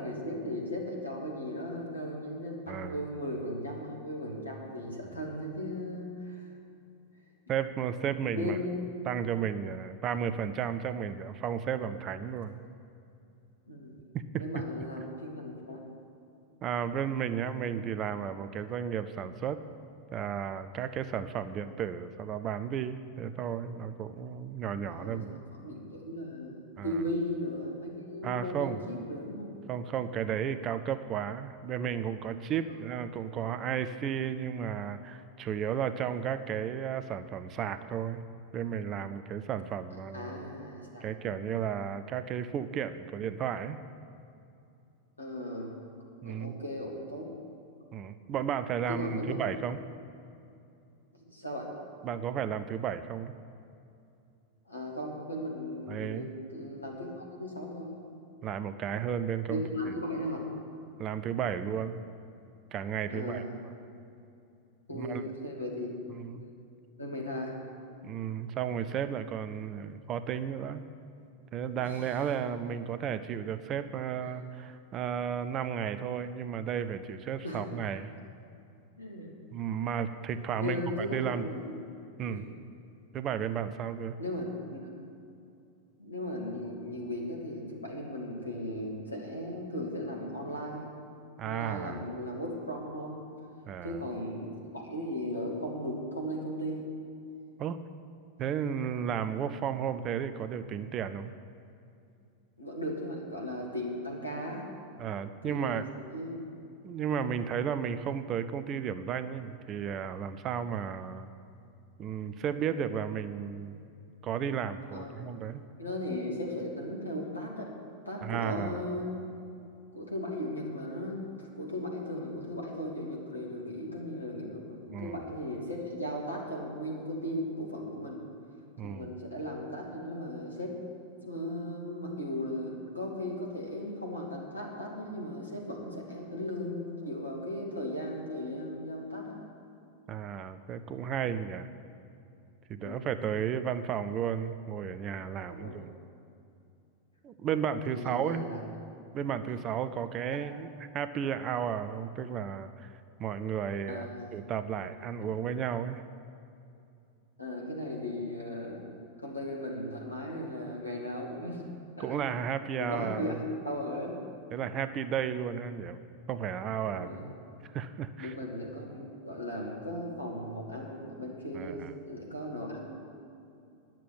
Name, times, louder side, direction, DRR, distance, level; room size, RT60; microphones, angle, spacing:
voice 1, 0.0-6.5 8.3-8.7 13.7-13.9 14.4-15.9 21.5-21.7 24.9-25.2 25.6-29.6 32.7-32.8 40.1-41.0 45.2-45.7 46.2-47.3 48.9-49.4 51.3-51.7 54.7-58.0 59.5-60.5 63.0-63.5 64.9-65.9 67.0-67.6 71.8-72.1 77.4-77.6 79.0-79.4 80.6-81.8 82.3-82.4 84.2-84.8 86.0-90.9 91.4-93.2 93.8-96.9 102.6-104.6 105.4-105.8 106.1-106.6 112.6-112.8 114.9-115.2 115.8-117.7 118.1-119.2 119.9-128.2 128.8-130.8 131.2-139.4 141.2-141.3 142.8-143.1 145.5-145.8 147.8-148.6 150.3-150.4 153.9-154.2 155.2-155.3 157.4-161.6 162.0-162.2 162.8-163.4 163.6-164.2 166.9-167.2 168.2-173.0, left 1 dB, 80° left, -1 dB, 2.5 m, -37 dB
voice 2, 2.7-3.0 7.5-8.6 9.1-12.6 14.1-14.4 16.6-19.6 20.1-25.3 26.8-26.9 28.2-28.8 29.7-38.2 38.5-40.3 41.0-43.8 46.2-46.6 47.9-49.8 52.0-53.3 55.9-56.3 58.4-59.6 59.9-60.0 61.0-62.0 62.7-63.4 64.9-65.3 66.1-66.5 68.0-70.8 71.5-78.1 79.5-81.4 82.2-82.4 83.1-84.2 91.4-92.0 93.7-94.0 97.6-97.8 98.4-101.3 105.0-105.9 106.8-111.3 112.0-113.8 114.2-115.6 118.2-118.8 124.9-125.2 128.8-129.1 140.1-141.7 142.7-145.9 147.2-148.5 149.1-150.7 150.9-152.9 153.2-156.0 162.0-163.4 164.5-166.0 166.3-167.2 167.7-168.3 171.5-171.9, right 8 dB, 30° right, 11 dB, 0.6 m, -33 dB
10.5 x 7.5 x 9.4 m, 2.6 s
figure-of-eight pair, 90°, 0 cm